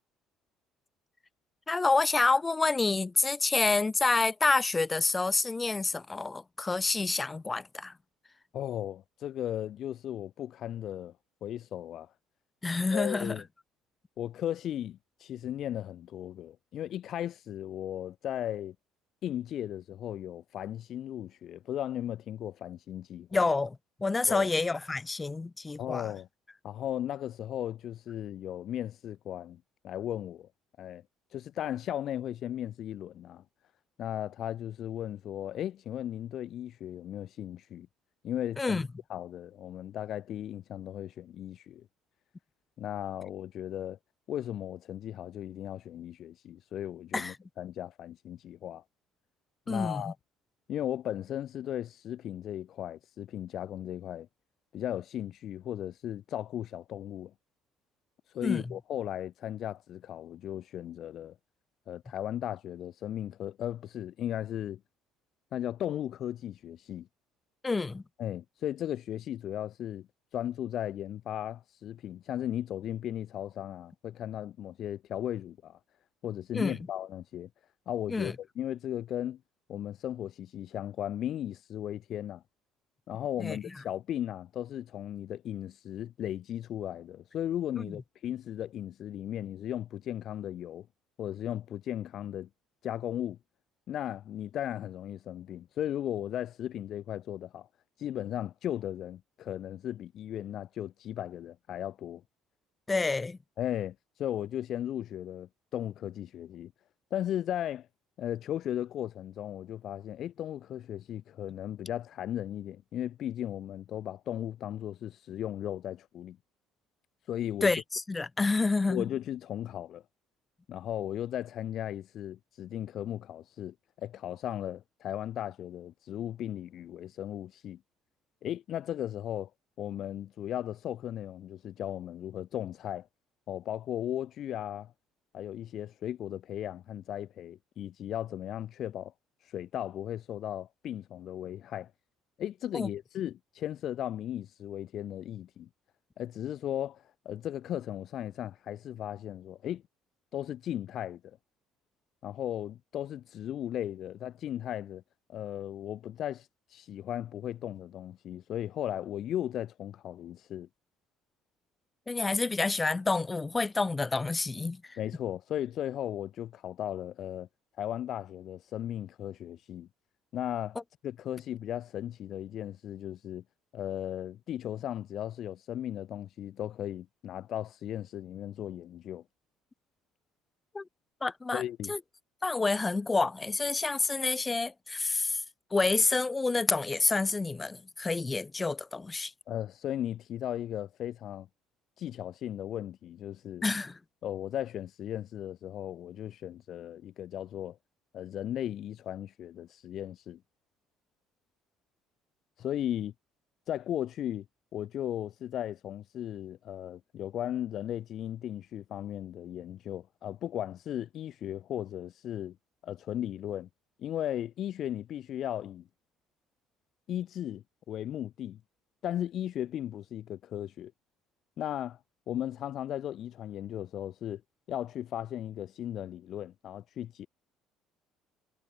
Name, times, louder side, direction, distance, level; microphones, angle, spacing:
voice 1, 1.7-7.9 12.6-13.4 23.3-26.1 38.6-38.9 47.1-47.4 49.7-50.1 58.4-58.6 67.6-68.0 76.5-76.8 78.1-78.3 83.4-83.6 87.8-87.9 102.9-103.4 117.6-119.1 142.7-142.9 162.1-165.0 180.7-180.9 181.2-181.6 181.9-182.0 182.4-185.4 185.7-189.3 193.6-194.0, left 3 dB, 15° left, 1.2 m, -28 dB
voice 2, 8.5-11.1 11.4-12.1 12.9-13.4 14.2-18.7 19.2-23.5 24.3-24.5 25.8-26.3 26.6-30.5 30.8-31.0 31.3-33.4 34.0-37.9 38.2-38.8 39.1-41.9 42.8-44.0 44.3-48.8 49.7-50.1 50.7-54.3 54.7-57.3 58.3-61.3 61.9-64.8 65.5-67.1 68.2-70.1 70.3-75.8 76.2-77.5 77.9-79.4 79.7-82.4 83.1-90.9 91.2-92.5 92.8-93.4 93.9-97.7 98.0-102.2 103.6-106.7 107.1-107.9 108.2-116.4 117.3-117.7 118.9-120.0 120.7-127.8 128.4-129.5 129.8-133.1 133.5-134.9 135.3-139.1 139.4-141.9 142.4-145.7 146.2-149.8 150.3-151.4 152.2-155.0 155.3-160.7 165.0-167.5 167.8-169.9 170.3-170.8 171.0-173.4 173.7-179.2 181.5-181.9 189.5-191.5 192.0-193.6 194.2-197.8 198.1-200.4 202.6-203.1 203.7-204.4 204.7-212.6 212.8-213.7 214.0-215.8 217.1-218.6 219.0-220.9 221.6-222.0 222.3-224.4 224.7-227.3, left 11 dB, 50° left, 0.7 m, -36 dB
cardioid pair, 145°, 0 cm